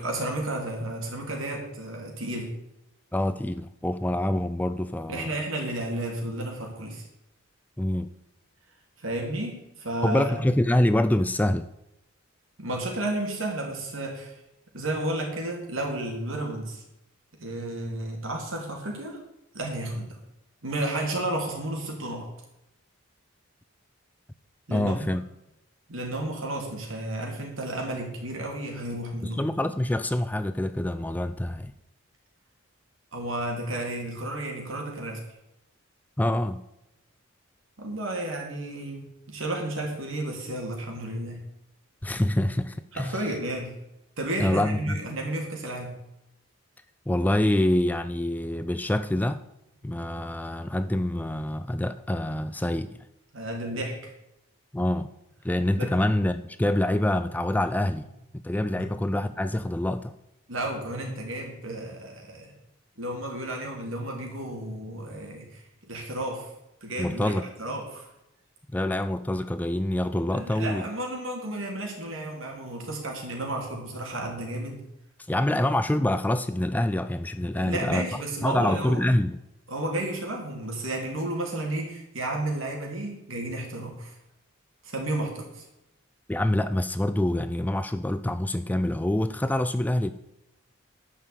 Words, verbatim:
لا، سيراميكا سيراميكا ديت تقيلة. اه تقيلة وفي ملعبهم برضو ف احنا احنا اللي اللي فضل لنا فرق. مم. فاهمني؟ خد بالك ماتشات فماتشات الاهلي برضو مش سهلة. الاهلي مش سهله، بس زي ما بقول لك كده، لو البيراميدز اه، اتعثر في افريقيا، الاهلي هياخد الدوري. من- ان شاء الله لو خصموا له الست نقط. اه لانهم فهمت. لان هم خلاص مش عارف انت، الامل الكبير قوي هيروح بس هم منهم. خلاص مش هيخصموا حاجة، كده كده الموضوع انتهى يعني. هو ده كان القرار، يعني القرار ده كان رسمي. اه اه. والله يعني مش الواحد مش عارف يقول ايه، بس يلا الحمد لله. حرفيا يعني. طب ايه انا احنا الواحد مش عارف. هنعمل هنعمل ايه في كاس العالم؟ والله يعني بالشكل ده ما نقدم آه، اداء آه، سيء يعني. هنقدم ضحك. اه لان انت كمان مش جايب لعيبه متعوده على الاهلي، انت جايب لعيبه كل واحد عايز ياخد اللقطه. لا، وكمان انت جايب آه، اللي هم بيقولوا عليهم، اللي هم بيجوا آه، الاحتراف. انت جايب لعيبه مرتزقه. احتراف. جايب لعيبه مرتزقه جايين ياخدوا اللقطه و... لا، ما ما ما بلاش نقول يا عم يا عم مرتزق، عشان امام عاشور بصراحه قد جامد. يا عم لا امام عاشور بقى خلاص ابن الاهلي يعني، مش ابن الاهلي لا بقى ماشي، بس ما متعود على هو اسلوب لو الاهلي. هو جاي شبههم، بس يعني نقوله مثلا ايه، يا عم اللعيبه دي جايين احتراف، سميهم احتراف. يا عم لا بس برضو يعني امام عاشور بقى له بتاع موسم كامل اهو خد على اسلوب الاهلي.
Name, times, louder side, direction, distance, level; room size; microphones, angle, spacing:
voice 1, 0.0-2.5 5.1-7.0 9.0-10.2 12.6-14.4 14.7-16.8 17.4-19.2 19.5-20.1 20.6-22.3 24.7-25.1 25.9-29.5 33.1-35.2 37.8-41.4 42.9-43.8 44.2-45.9 49.8-49.9 53.3-54.1 55.8-55.9 58.8-58.9 60.5-62.5 63.0-66.5 66.8-68.1 70.3-74.8 75.5-75.6 77.5-79.0 79.7-84.2 84.8-85.6, right 1 dB, 70° right, 3.3 m, -32 dB
voice 2, 3.1-5.4 7.8-8.1 10.0-11.7 24.7-25.2 29.2-31.7 36.2-36.6 42.0-43.2 44.4-45.0 47.1-49.4 49.8-52.9 54.7-55.1 55.4-58.1 58.4-60.1 67.0-67.5 68.7-70.8 75.3-78.1 78.4-79.4 86.3-90.1, left 1 dB, 10° left, 0.3 m, -26 dB
11.5 x 5.8 x 8.3 m
head